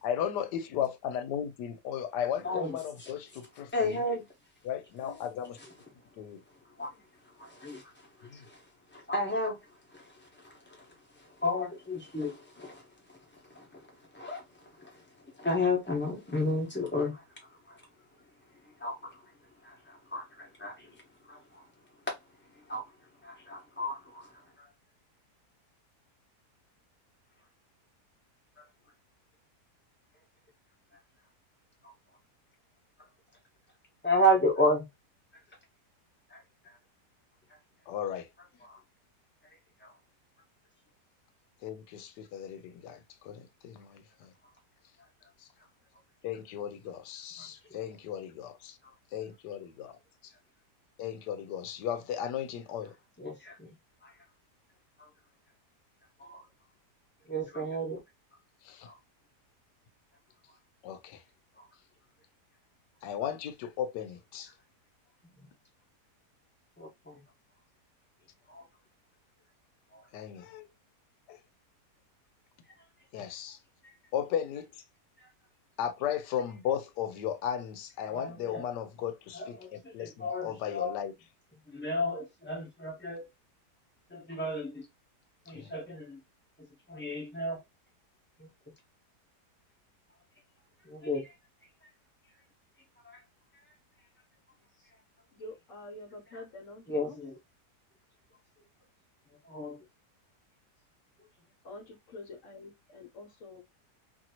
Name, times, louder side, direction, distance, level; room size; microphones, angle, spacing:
voice 1, 0.0-4.0 4.6-5.6 6.2-6.4 8.3-8.4 37.9-38.3 41.6-44.3 46.2-48.8 49.1-49.9 51.0-52.9 58.6-58.9 60.8-61.2 63.0-64.5 70.1-70.7 71.3-71.4 73.1-73.6 74.1-74.7 75.8-79.5 79.9-81.1 85.5-85.7, left 9 dB, 80° left, 1.2 m, -35 dB
voice 2, 2.4-3.1 3.7-4.2 5.6-5.7 6.8-6.9 7.2-8.6 8.9-9.6 9.9-10.8 11.2-13.9 14.1-15.0 15.4-17.8 18.6-19.3 19.6-20.9 21.3-21.6 22.1-22.2 22.6-22.8 23.2-24.7 28.6-28.7 34.0-34.9 36.3-36.8 38.6-38.8 39.8-39.9 47.4-47.5 48.8-48.9 53.2-53.7 54.0-54.1 55.0-55.1 56.2-56.4 57.2-58.0 58.8-58.9 61.6-61.7 65.4-65.5 66.8-67.2 68.5-68.6 69.9-70.0 75.2-75.3 78.1-78.6 79.3-81.0 81.7-83.3 84.1-84.9 85.5-86.2 86.9-87.6 88.4-88.5 90.8-91.3 93.0-93.2 96.3-96.4 96.8-97.4 99.4-99.8, left 1 dB, 10° left, 0.8 m, -33 dB
voice 3, 95.4-96.8 101.6-103.6, left 2 dB, 55° left, 1.2 m, -46 dB
2.9 x 2.7 x 2.8 m
omnidirectional pair, 1.8 m